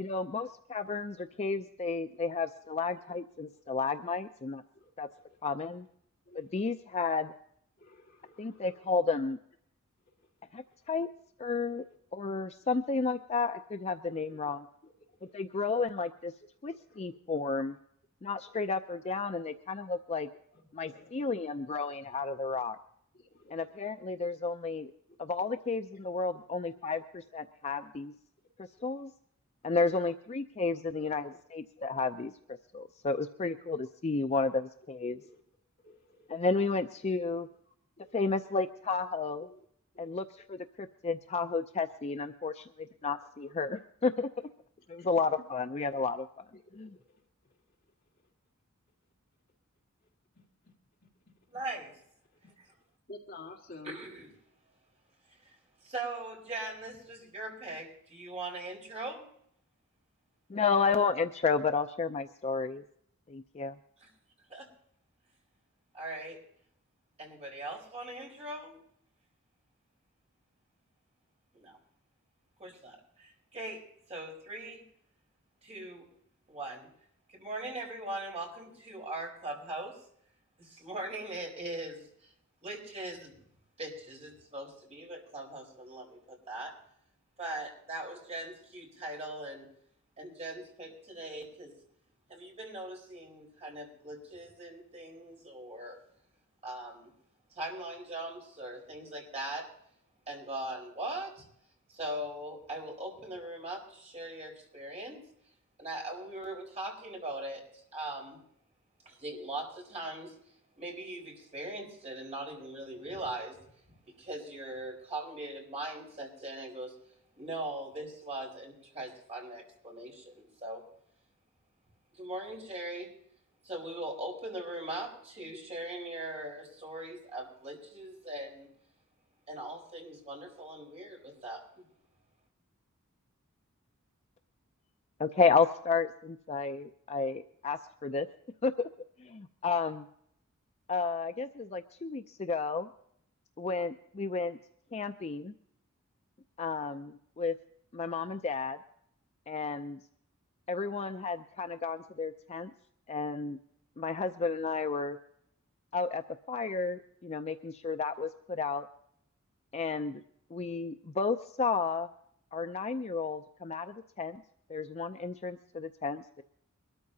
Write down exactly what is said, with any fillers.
You know, most caverns or caves, they, they have stalactites and stalagmites, and that's, that's the common. But these had, I think they called them hectites or, or something like that. I could have the name wrong. But they grow in like this twisty form, not straight up or down, and they kind of look like mycelium growing out of the rock. And apparently there's only, of all the caves in the world, only five percent have these crystals. And there's only three caves in the United States that have these crystals. So it was pretty cool to see one of those caves. And then we went to the famous Lake Tahoe and looked for the cryptid Tahoe Tessie, and unfortunately did not see her. It was a lot of fun. We had a lot of fun. Nice. That's awesome. So, Jen, this was your pick. Do you want an intro? No, I won't intro, but I'll share my stories. Thank you. All right. Anybody else want an intro? No. Of course not. Okay, so three, two, one. Good morning, everyone, and welcome to our clubhouse. This morning it is glitches, bitches, it's supposed to be, but Clubhouse wouldn't let me put that. But that was Jen's cute title and, and Jen's pick today, because have you been noticing kind of glitches in things or um, timeline jumps or things like that and gone, what? So I will open the room up to share your experience. And I, we were talking about it. Um, I think lots of times maybe you've experienced it and not even really realized, because your cognitive mind sets in and goes, no, this was, and tries to find an explanation. So, good morning, Sherry. So we will open the room up to sharing your stories of glitches and and all things wonderful and weird with that. Okay, I'll start since I I asked for this. um, uh, I guess it was like two weeks ago when we went camping um, with my mom and dad, and everyone had kind of gone to their tents, and my husband and I were out at the fire, you know, making sure that was put out, and we both saw our nine-year-old come out of the tent. There's one entrance to the tent that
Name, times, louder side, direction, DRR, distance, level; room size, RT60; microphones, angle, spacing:
voice 1, 0.0-4.6 5.0-5.1 5.4-5.8 6.3-7.3 8.4-9.4 10.5-11.1 11.4-11.8 12.1-14.7 15.3-16.3 16.6-17.8 18.2-20.3 20.7-22.8 23.5-24.9 25.2-28.1 28.8-29.1 29.6-32.3 32.7-35.2 36.3-37.5 38.1-39.5 40.0-44.3 44.9-46.4 46.8-46.9 60.5-62.8 63.3-63.8 135.2-138.3 138.6-138.9 139.2-140.1 140.9-142.9 143.6-144.6 144.9-145.5 146.6-147.5 147.9-148.8 149.5-150.0 150.7-152.7 153.1-153.6 154.0-155.2 155.9-156.2 156.5-158.9 159.7-160.2 160.5-162.1 162.5-164.4 164.7-166.4, left 4 dB, 30° left, 8 dB, 0.4 m, -32 dB
voice 2, 7.8-8.8 14.3-14.4 14.8-14.9 15.2-15.3 16.6-17.0 18.4-18.5 20.5-21.3 22.5-22.6 23.2-23.6 25.4-25.6 31.0-31.4 31.9-32.0 35.2-35.4 35.8-36.3 38.0-38.4 39.3-39.6 39.9-40.1 42.4-42.5 45.0-45.2 46.5-46.9 52.4-52.5 53.1-54.0, left 2 dB, 45° left, 1 dB, 1.8 m, -53 dB
voice 3, 51.5-52.0 52.6-52.7 53.8-54.3 55.4-55.5 55.8-59.3 64.0-64.1 64.5-64.7 65.9-66.4 67.2-68.8 71.5-71.8 72.6-73.8 74.1-74.8 75.6-76.1 76.5-76.9 77.3-80.0 80.6-82.1 82.6-83.4 83.8-86.7 87.4-89.7 90.2-91.7 92.3-96.0 96.6-97.1 97.5-99.7 100.3-101.5 101.9-105.2 105.8-107.6 107.9-108.4 109.0-110.3 110.8-113.6 114.2-116.9 117.4-120.8 122.1-123.1 123.6-128.7 129.5-131.8, right 1 dB, 30° right, 0 dB, 4.3 m, -40 dB
22.5 x 13.5 x 2.8 m, 0.69 s
head